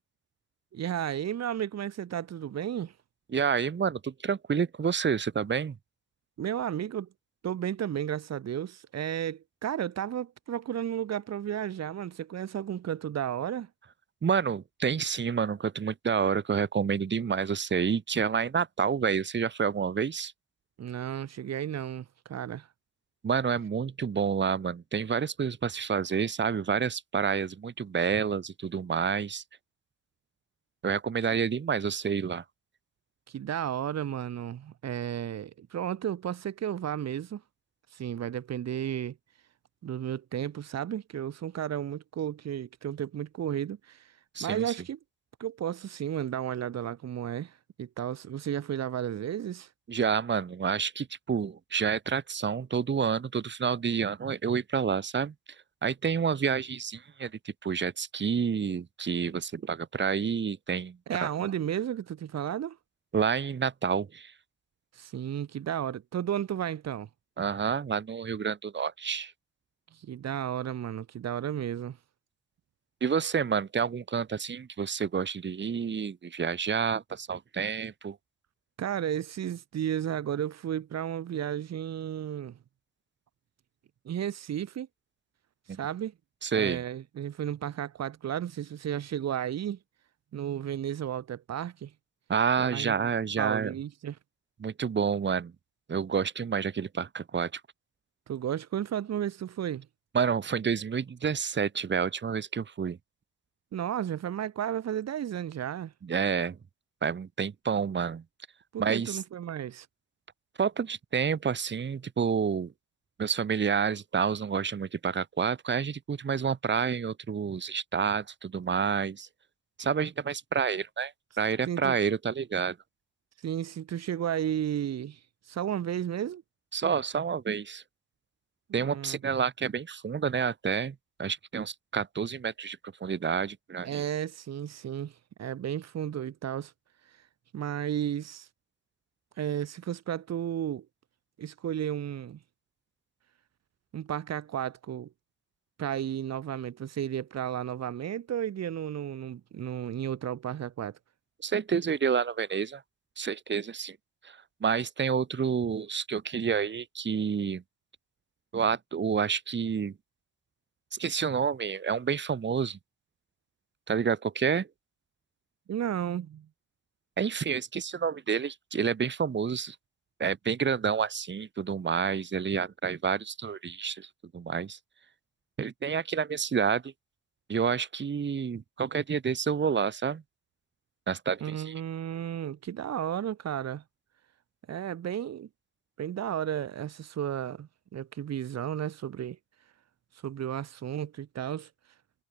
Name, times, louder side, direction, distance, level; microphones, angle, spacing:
voice 1, 0.7-2.9 6.4-7.1 7.4-13.7 20.8-22.7 33.3-37.4 37.9-39.2 39.8-44.1 44.4-45.0 45.4-49.7 61.1-62.8 64.9-67.1 69.9-72.0 78.8-82.6 84.1-84.9 85.8-86.1 86.5-89.8 90.3-91.9 92.6-93.1 93.4-94.2 98.3-99.9 103.7-105.9 108.7-109.9 121.7-122.0 123.4-125.2 125.5-126.4 128.8-129.2 133.8-136.7 137.5-138.5 139.4-140.9 141.4-142.4 143.9-145.1 145.8-151.0 165.7-166.5 181.4-183.8 184.7-185.5 186.0-189.4 190.2-191.7, right 10 dB, 60° right, 2.0 m, -33 dB
voice 2, 3.3-5.8 14.2-20.3 23.2-29.4 30.8-32.4 44.4-44.7 49.9-55.3 55.8-57.3 57.6-61.3 63.1-64.3 67.4-69.3 73.0-78.2 85.7-85.8 86.4-86.8 92.3-93.7 94.6-95.5 95.9-97.6 100.1-103.0 106.0-106.6 107.0-108.2 108.8-109.2 110.6-112.7 113.2-119.3 119.8-122.8 126.7-127.8 128.7-134.0 151.4-152.8 153.2-154.0 154.2-157.6 158.5-160.0 160.9-162.8 163.9-164.7 167.2-169.8 170.2-174.8 175.6-176.9 177.5-180.2 181.1-181.7, right 6 dB, 35° right, 1.8 m, -29 dB
cardioid pair, 90°, 30 cm